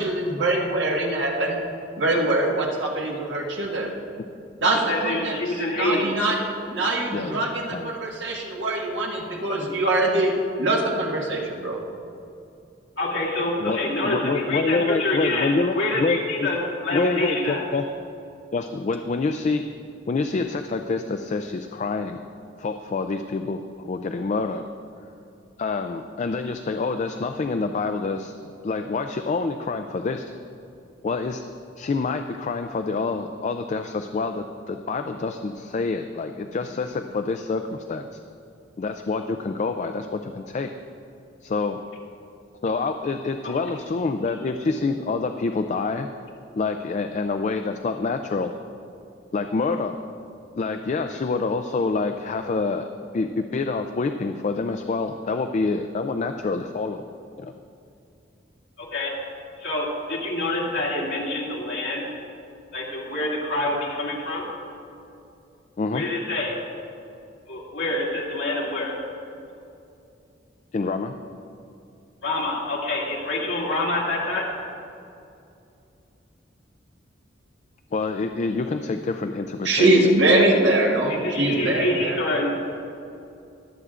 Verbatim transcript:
children very worrying happen, very worried what's happening to her children. That's the thing. Now, not, now you drag in the conversation where you want it because you already lost the conversation, bro. Okay, so, okay, notice the scripture again. Where did you see the lamentation? Justin, when, when you see when you see a text like this that says she's crying for, for these people who are getting murdered, um, and then you say, oh, there's nothing in the Bible that's like, why is she only crying for this? Well, it's, she might be crying for the other, other deaths as well, but the Bible doesn't say it. Like, it just says it for this circumstance. That's what you can go by. That's what you can take. So, so I, it, it's well assumed that if she sees other people die, like in a way that's not natural, like murder, like, yeah, she would also like have a be, be bitter of weeping for them as well. That would be that would naturally follow. You know? Okay. So did you notice that it mentioned the land, like the, where the cry would be coming from? Mm-hmm. Where did it say? Where is this land of where? In Ramah. Ramah. Okay. Is Rachel in Ramah at that time? Well, it, it, you can take different interpretations. She's very there, no? She's very there.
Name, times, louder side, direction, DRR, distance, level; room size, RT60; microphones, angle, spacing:
voice 1, 0.0-1.6 2.0-3.9 4.6-5.3 5.7-6.4 6.7-10.3 10.6-11.8 79.6-82.2, right 2 dB, 70° right, -1 dB, 1.5 m, -23 dB
voice 2, 4.7-6.1 13.0-17.6 43.4-43.6 58.8-59.1 59.6-62.1 62.7-64.4 65.9-66.6 67.5-69.0 72.2-74.5 81.1-82.5, left 2 dB, 75° left, -4 dB, 2.2 m, -26 dB
voice 3, 7.1-7.9 13.6-13.8 14.0-16.5 16.9-17.8 18.5-19.6 20.1-22.2 22.6-24.6 25.6-30.2 31.0-31.4 31.8-38.1 38.8-40.7 41.4-41.8 42.6-46.1 46.5-48.5 49.3-50.0 50.6-52.9 53.1-57.0 57.4-57.5 65.8-66.0 70.7-71.1 77.9-80.2, left 3 dB, 40° left, 7 dB, 0.3 m, -27 dB
22.5 x 8.0 x 2.5 m, 2.6 s
head